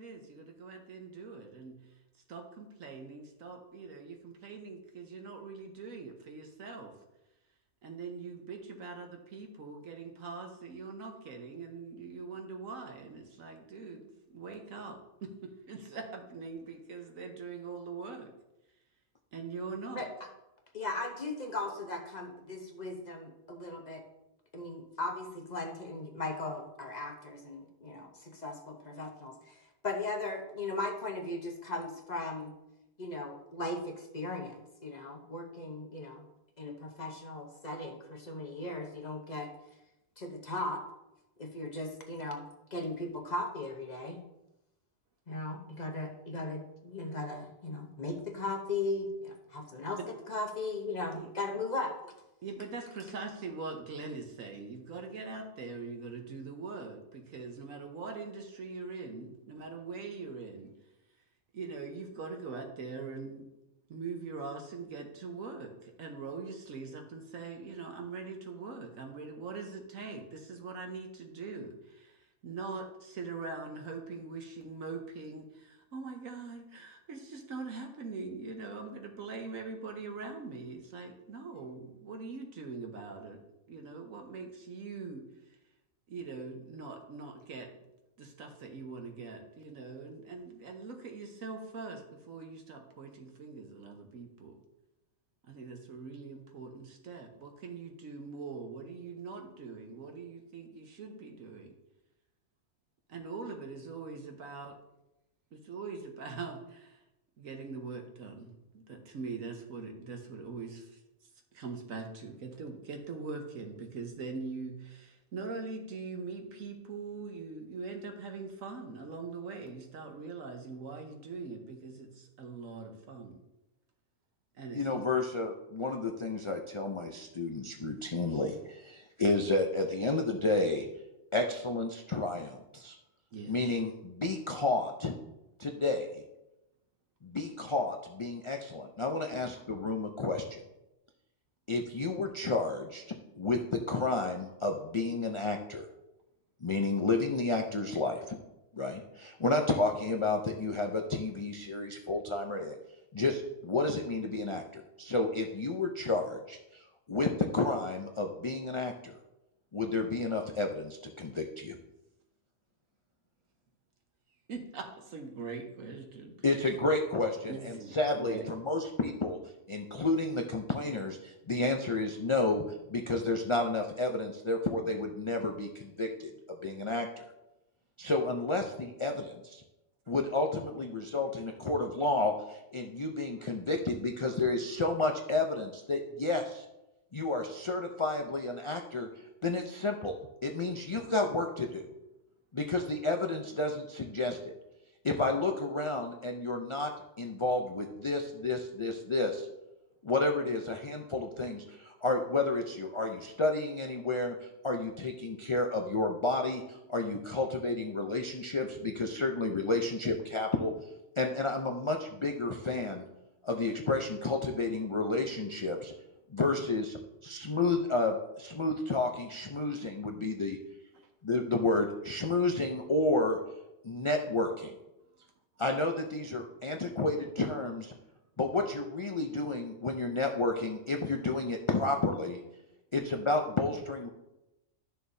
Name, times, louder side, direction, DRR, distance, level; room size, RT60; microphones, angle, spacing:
voice 1, 0.0-1.8 2.3-7.0 7.8-18.3 19.3-20.0 50.0-50.1 51.1-51.3 52.4-60.7 61.5-63.5 63.9-83.4 83.7-85.3 86.1-87.7 88.2-94.6 95.5-101.7 103.1-104.8 105.5-107.0 107.4-111.0 111.5-123.4 124.5-125.0 133.3-133.7 164.5-166.7 167.5-168.5 220.9-221.1, right 4 dB, 90° right, 3 dB, 1.5 m, -42 dB
voice 2, 20.7-24.0 24.5-32.6 33.0-36.3 36.6-39.5 40.2-40.8 41.4-44.2 45.3-50.0 50.3-51.9, left 2 dB, 40° left, 3 dB, 0.9 m, -37 dB
voice 3, 124.7-130.9 131.3-132.9 133.5-135.1 135.6-136.2 137.2-140.6 141.7-145.9 146.6-148.4 148.7-152.8 153.1-159.1 159.7-161.8 166.4-169.4 169.7-176.3 176.6-177.2 178.0-179.6 180.1-186.7 187.1-189.1 189.4-190.2 190.4-191.8 192.5-194.5 195.0-196.9 197.2-199.5 200.0-210.9 211.2-213.1 213.4-215.9 216.3-220.6 221.2-223.4 223.8-224.7 225.6-227.9 228.4-232.4 232.9-234.1, left 3 dB, 55° left, 3 dB, 0.3 m, -31 dB
11.0 x 6.6 x 2.7 m, 0.93 s
omnidirectional pair, 1.4 m